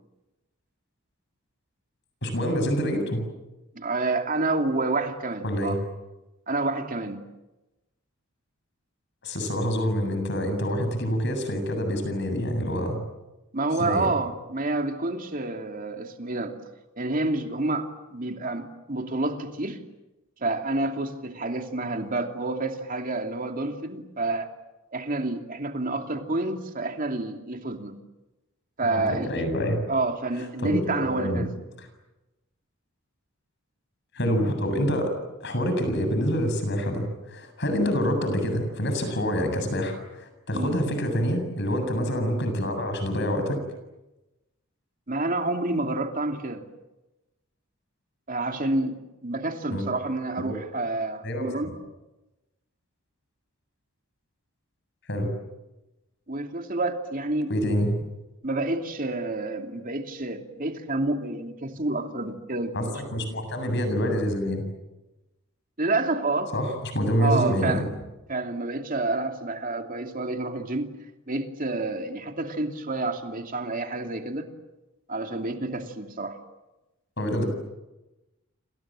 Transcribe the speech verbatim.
مش مهندس، انت اللي جبته آه، انا وواحد كمان. ولا ايه؟ انا وواحد كمان. بس الصراحه ظلم ان انت انت واحد تجيبه كاس فان كده باسم النادي، يعني اللي هو ما هو ازاي يعني؟ اه ما هي بتكونش آه، اسمه ايه ده. يعني هي مش هما بيبقى بطولات كتير. فانا فزت في حاجه اسمها الباب، وهو فاز في حاجه اللي هو دولفين. فاحنا ال... احنا كنا اكتر بوينتس، فاحنا اللي فزنا. فهمتك، فالإيه ايوه ايوه. اه فالنادي طب بتاعنا هو اللي فاز. آه، حلو. طب انت حوارك ال- بالنسبه للسباحه ده، هل انت جربت قبل كده في نفس الحوار يعني كسباحه تاخدها فكره تانية اللي هو انت مثلا ممكن تلعبها عشان تضيع وقتك؟ ما انا عمري ما جربت اعمل كده. آه، عشان بكسل بصراحه ان انا مم. اروح آه، زي اتمرن. مثلا. حلو. وفي نفس الوقت يعني وايه تاني؟ ما بقتش آه، ما بقتش بقيت خمو يعني كسول اكتر بكده بكتير. حاسك مش مهتم بيها دلوقتي زي زمان. للاسف اه. صح، مش مهتم بيها زي اه زمان فعلا. يعني. فعلا ما بقتش العب سباحه كويس، ولا بقيت اروح الجيم. بقيت آه، يعني حتى تخنت شويه عشان ما بقيتش اعمل اي حاجه زي كده. علشان بقيت مكسل بصراحه. طب انت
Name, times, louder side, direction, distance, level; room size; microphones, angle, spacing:
voice 1, 2.2-3.2 5.4-5.8 9.2-13.0 13.8-14.1 28.8-29.8 30.6-31.5 34.1-35.1 35.4-43.6 49.7-49.8 50.4-50.6 51.2-51.7 55.1-55.3 57.5-57.9 62.7-64.6 66.5-67.8 77.2-77.5, equal, 55° left, 7.6 m, -26 dB
voice 2, 3.7-5.8 6.5-7.2 13.5-16.6 17.0-19.8 20.4-24.5 24.9-28.0 28.8-29.3 29.9-31.5 40.5-40.8 45.1-46.7 48.3-51.7 56.3-57.5 58.4-62.9 65.8-66.5 67.2-67.9 68.3-70.9 71.3-74.5 75.1-76.4, right 2 dB, 40° right, 2.8 m, -29 dB
28.5 x 27.0 x 7.7 m
head